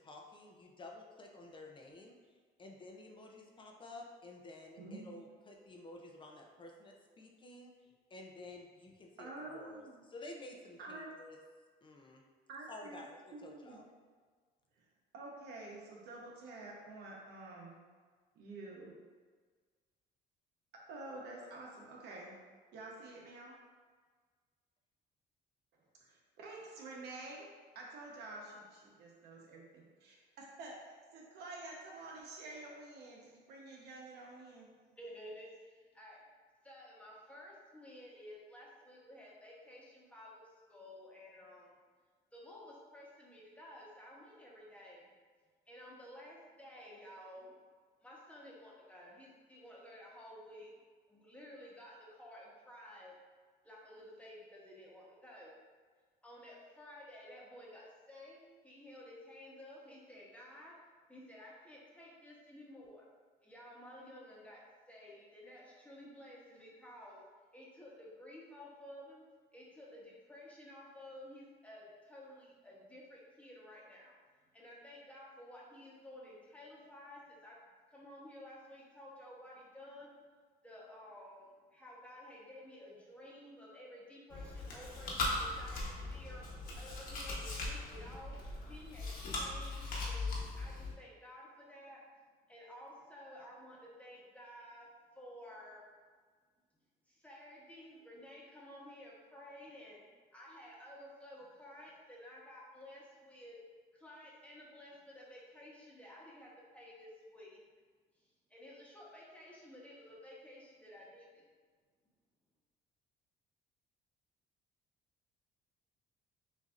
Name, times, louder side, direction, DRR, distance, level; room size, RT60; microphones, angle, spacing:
voice 1, 0.0-2.1 2.6-7.7 8.1-9.8 10.1-11.4 11.8-12.2 12.7-13.1 13.4-13.8, left 2 dB, 30° left, 1 dB, 0.5 m, -52 dB
voice 2, 4.8-5.2 9.2-10.0 10.8-11.1 12.5-13.0 13.3-13.8 14.8-14.9 15.1-17.8 18.3-19.0 20.9-22.4 22.7-23.6 26.0-27.4 27.7-34.7, right 2 dB, 75° right, -2 dB, 1.0 m, -49 dB
voice 3, 35.0-36.2 36.6-41.7 42.3-45.1 45.7-47.6 48.0-50.7 51.1-53.2 53.6-55.5 56.2-60.7 61.1-63.1 63.4-64.6 64.9-67.2 67.5-69.2 69.5-74.2 74.5-77.6 77.9-80.1 80.6-86.4 86.7-88.4 88.7-92.0 92.5-95.8 97.1-100.0 100.3-103.6 103.9-107.6 108.1-111.4, left 1 dB, 10° left, -5 dB, 1.0 m, -53 dB
Chewing mastication, 84.3-90.9, left 2 dB, 60° left, 1.1 m, -39 dB
6.3 x 2.7 x 2.5 m, 1.5 s
cardioid pair, 110°, 17 cm